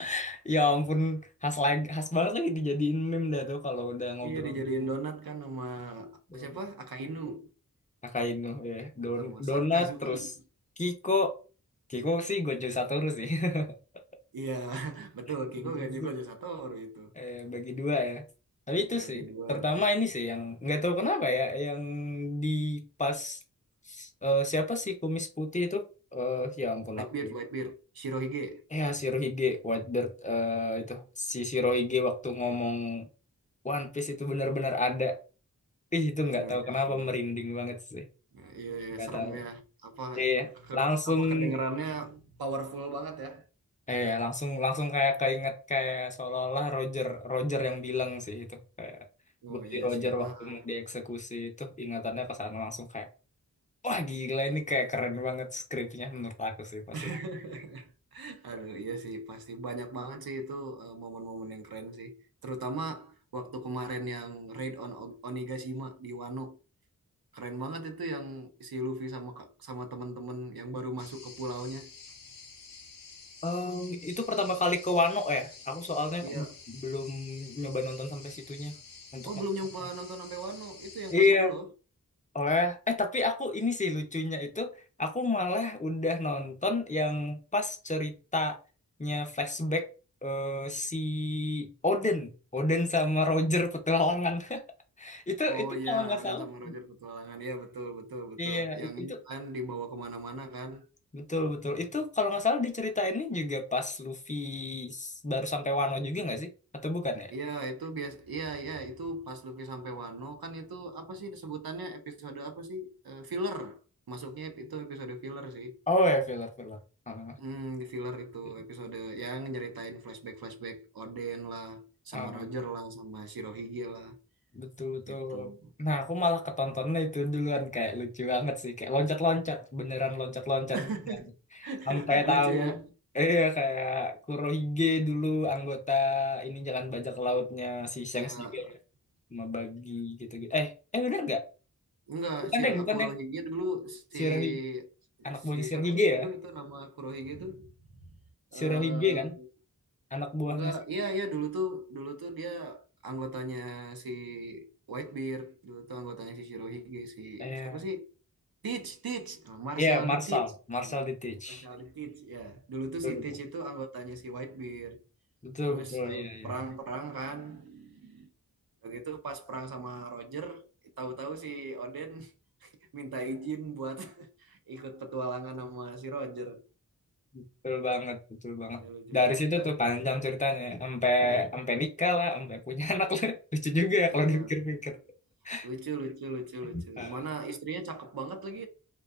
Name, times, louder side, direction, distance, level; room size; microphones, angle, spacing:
voice 1, 0.0-4.5 6.3-6.6 8.1-10.3 10.8-11.3 11.9-13.8 15.6-16.1 17.2-18.2 18.7-23.4 23.9-25.8 26.1-27.0 28.7-33.1 33.6-35.2 35.9-38.0 39.0-39.4 40.2-41.5 43.9-48.5 48.8-49.0 49.5-53.1 53.8-56.8 73.4-78.7 79.1-79.3 81.1-81.5 82.3-84.7 85.0-88.6 89.0-89.9 90.2-94.6 95.0-96.7 98.4-99.2 101.1-106.5 106.8-107.3 115.9-116.8 117.1-117.4 122.1-122.5 124.5-125.5 125.8-130.8 131.9-132.7 133.2-138.7 139.3-141.4 142.5-143.1 144.2-144.6 145.2-146.3 148.5-149.4 150.1-150.7 157.4-157.8 159.8-161.7 163.0-163.2 165.4-166.6 177.3-178.2 178.4-178.8 179.1-184.9 185.4-185.7 186.7-187.2, left 2 dB, 20° left, 0.5 m, -30 dB
voice 2, 4.2-7.5 9.2-10.3 14.3-17.1 19.0-19.7 27.0-28.6 36.4-37.0 38.3-40.3 40.7-40.8 41.1-43.4 49.4-50.7 56.9-66.6 67.3-71.9 76.2-76.5 79.2-81.7 95.5-100.8 107.3-113.8 114.1-115.8 117.4-124.2 125.1-125.7 130.7-131.3 131.6-132.8 138.1-138.6 142.1-144.9 145.3-147.7 148.5-149.5 150.4-158.1 158.6-160.5 160.8-161.0 161.5-165.0 165.6-168.3 168.8-170.6 171.0-172.3 172.6-176.6 178.8-179.7 184.2-184.5 185.6-188.7, right 2 dB, 75° right, 0.5 m, -38 dB
sound 1, 71.0-81.2, left 4 dB, 65° left, 0.6 m, -50 dB
2.6 x 2.3 x 2.3 m
wide cardioid pair, 45°, 36 cm